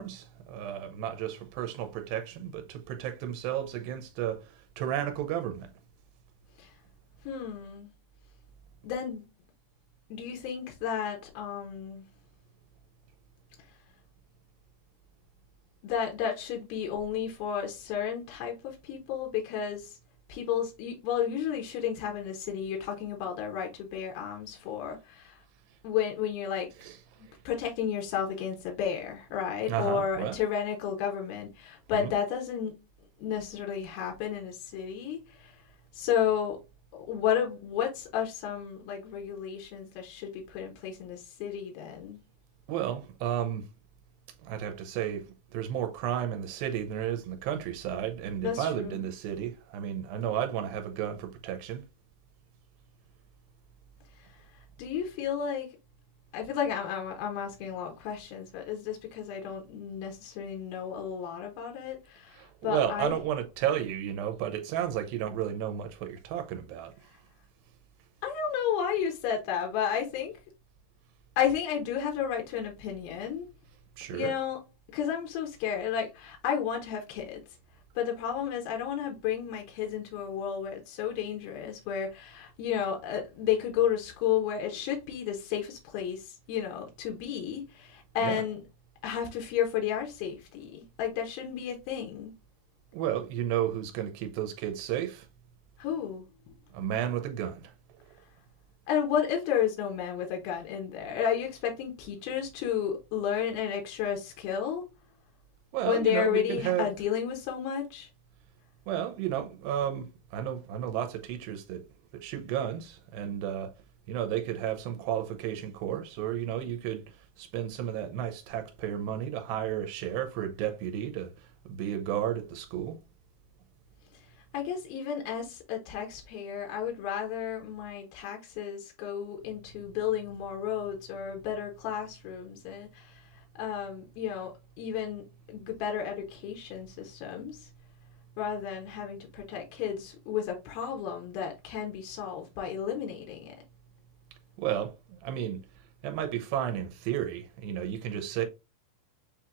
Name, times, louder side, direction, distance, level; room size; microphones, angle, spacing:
voice 1, 0.0-5.7 26.8-27.0 27.2-27.3 29.7-30.4 31.9-32.1 42.7-43.7 44.4-51.8 62.3-67.2 74.0-74.3 88.2-88.4 92.9-95.3 96.7-97.7 105.7-106.9 108.9-111.8 112.1-113.7 114.1-123.0 144.6-148.5, right 10 dB, 90° right, 2.4 m, -33 dB
voice 2, 7.2-7.9 8.8-9.2 10.1-12.0 15.8-19.9 20.3-25.4 25.8-26.7 27.5-32.8 33.2-35.6 35.9-36.6 37.1-42.2 48.4-49.0 54.2-54.3 54.8-55.7 56.3-63.2 68.2-70.3 71.4-73.5 74.1-74.6 74.9-77.4 78.0-88.6 89.0-92.3 95.8-96.5 98.9-104.8 105.9-108.1 124.4-133.3 133.6-137.7 138.4-143.5, left 8 dB, 90° left, 2.6 m, -32 dB
6.3 x 2.9 x 2.3 m
omnidirectional pair, 4.2 m